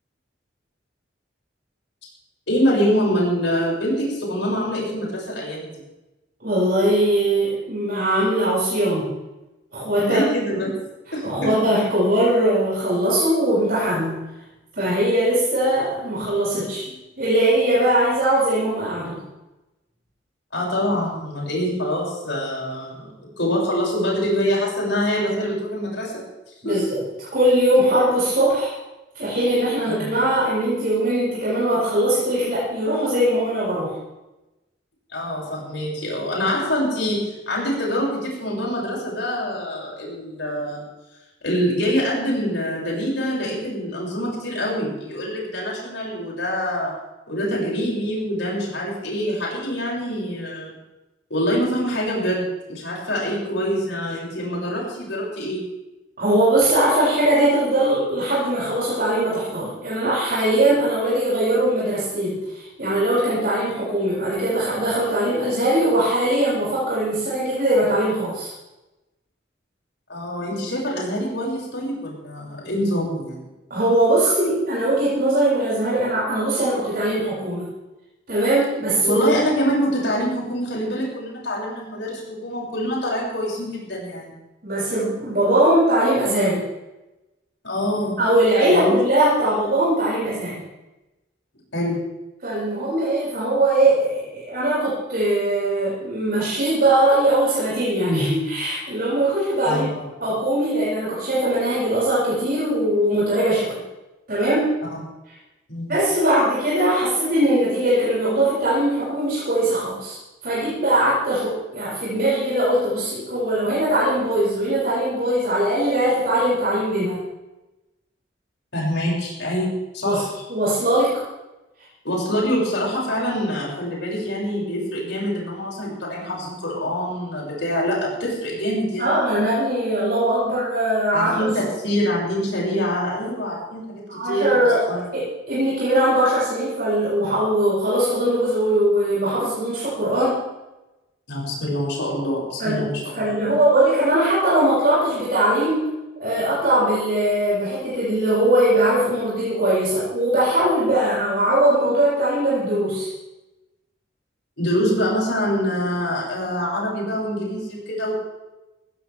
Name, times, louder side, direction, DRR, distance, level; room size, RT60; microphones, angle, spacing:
voice 1, 2.5-5.7 10.0-10.7 11.1-11.5 20.5-26.3 26.6-26.8 29.9-30.1 35.1-40.9 41.4-46.9 47.3-50.8 51.3-55.6 62.8-62.9 70.1-73.4 74.2-74.3 79.0-84.3 87.6-88.2 88.7-88.9 91.7-92.0 99.6-100.1 104.9-105.0 105.7-105.9 118.7-119.7 119.9-120.3 122.0-129.1 131.1-135.1 141.3-143.4 154.6-158.2, equal, 75° left, -3 dB, 7.1 m, -25 dB
voice 2, 6.4-9.1 9.7-10.2 11.2-14.3 14.8-16.9 17.2-19.2 26.6-27.0 27.3-28.7 29.1-34.0 56.2-68.5 73.7-77.7 78.3-79.4 84.6-86.6 88.2-90.6 92.4-99.8 100.2-103.8 104.3-104.8 105.9-110.2 110.4-117.2 120.0-120.2 120.5-121.2 129.0-131.5 134.1-140.4 142.6-145.9 146.2-153.1, right 1 dB, 55° right, -9 dB, 7.6 m, -20 dB
21.0 x 15.5 x 3.6 m, 1.0 s
head